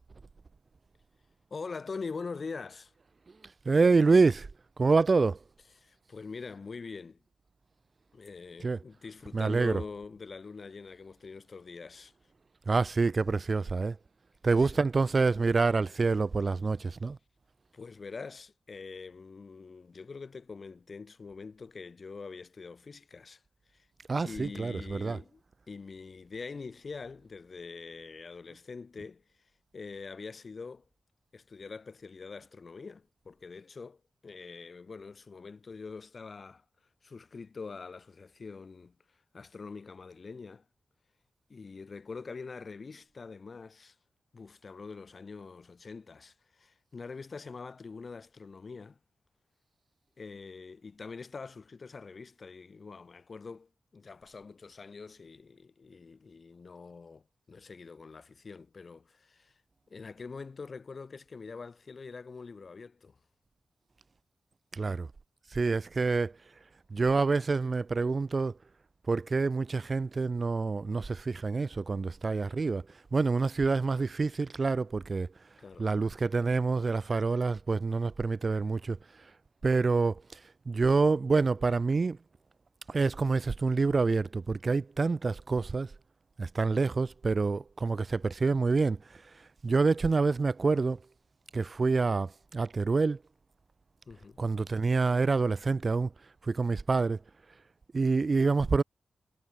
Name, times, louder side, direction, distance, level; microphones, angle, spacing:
voice 1, 1.5-2.9 5.8-7.2 8.1-12.1 14.6-14.9 17.7-23.4 23.7-23.9 24.2-25.4 25.7-29.2 29.7-30.8 31.3-36.6 37.0-39.0 39.3-40.6 41.5-44.0 44.3-49.0 50.2-59.6 59.9-63.2 75.6-75.9 94.1-94.4, left 4 dB, 40° left, 5.8 m, -44 dB
voice 2, 3.7-4.5 4.8-5.4 8.6-8.8 9.3-9.8 12.7-14.0 14.4-17.2 24.1-25.2 64.7-65.1 65.5-66.3 66.9-68.6 69.1-72.8 73.1-75.3 75.8-79.0 79.6-80.4 80.7-82.2 82.9-85.9 86.4-89.0 89.6-91.0 91.5-93.2 94.4-96.1 96.4-97.2 97.9-98.8, right 4 dB, 35° right, 1.9 m, -27 dB
wide cardioid pair, 165°, 0 cm